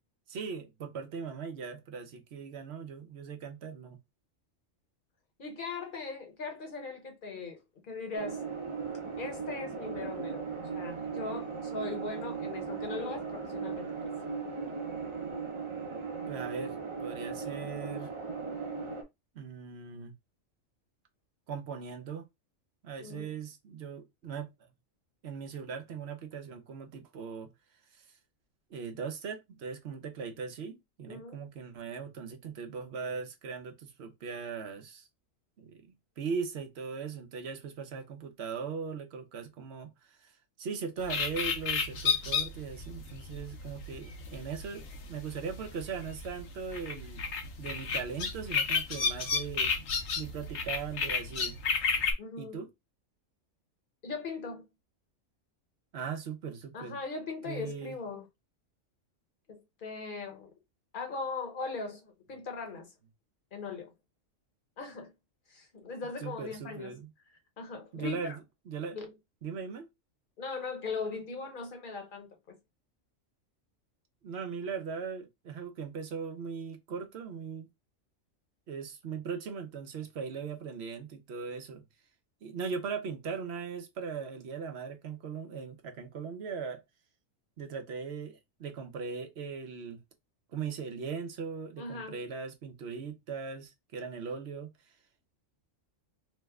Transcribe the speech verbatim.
Sí, por parte de mamá y ya, pero así que diga, no, yo, yo sé cantar, no. ¿Y qué arte, qué arte sería el que te, que dirías, este es mi mero mero? O sea, yo soy bueno en esto, aunque no lo hagas profesionalmente, pues. Pues a ver, podría ser mm, componiendo. A Ujú. veces yo no, en mi celular tengo una aplicación como tipo eh, Dusted, entonces como un tecladito así, tiene Ujú. como que nueve botoncitos, entonces vos vas creando tus propias eh, pistas y todo eso, entonces ya después pasas al computador, le colocas como, sí, ciertos arreglos, ciertos cortes y así, entonces como que en eso me gustaría porque, o sea, no es tanto del- de mi talento, sino como que más de ir practicando y así. ¿Y Ujú. tú? Yo pinto. Ah, súper, súper. Ajá, yo pinto y Que, escribo. Este, hago óleos, pinto ranas en óleo. Ajá. Desde hace como súper, diez súper. años. Ajá. Yo la Sí, verdad, yo la, pero dime, dime. no, no, que lo auditivo no se me da tanto, pues. No, a mí la verdad es algo que empezó muy corto, muy, es muy próximo, entonces para ahí le voy aprendiendo y todo eso. Y, no, yo para pintar una vez para el Día de la Madre acá en, Colom- en- acá en Colombia, le traté, de- le compré el, ¿cómo dice? El lienzo, le Ajá. compré las pinturitas que eran el óleo.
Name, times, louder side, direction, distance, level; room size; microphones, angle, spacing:
voice 1, 0.3-4.0 16.3-18.1 19.3-20.1 21.5-22.2 22.8-24.5 25.2-27.5 28.7-35.1 35.6-39.9 40.2-40.3 40.6-44.8 45.1-47.3 47.6-49.7 50.2-51.6 52.4-52.7 55.9-57.0 57.4-58.0 66.2-67.1 67.9-69.0 69.4-69.9 74.2-77.7 78.7-81.8 82.4-86.8 87.6-90.0 90.5-94.7, right 6 dB, 60° right, 0.9 m, -39 dB
voice 2, 5.4-7.6 7.9-8.4 9.2-14.1 23.0-23.4 31.1-31.4 52.2-52.6 54.0-54.6 56.7-58.3 59.5-60.5 60.9-62.9 63.5-63.9 64.8-65.1 65.5-66.9 67.6-68.4 68.9-69.1 70.4-72.6 91.8-92.2, left 4 dB, 45° left, 0.9 m, -39 dB
sound 1, 8.2-19.0, right 5 dB, 40° right, 0.4 m, -37 dB
sound 2, 41.0-52.1, left 5 dB, 80° left, 1.1 m, -32 dB
3.1 x 2.1 x 3.4 m
omnidirectional pair, 1.3 m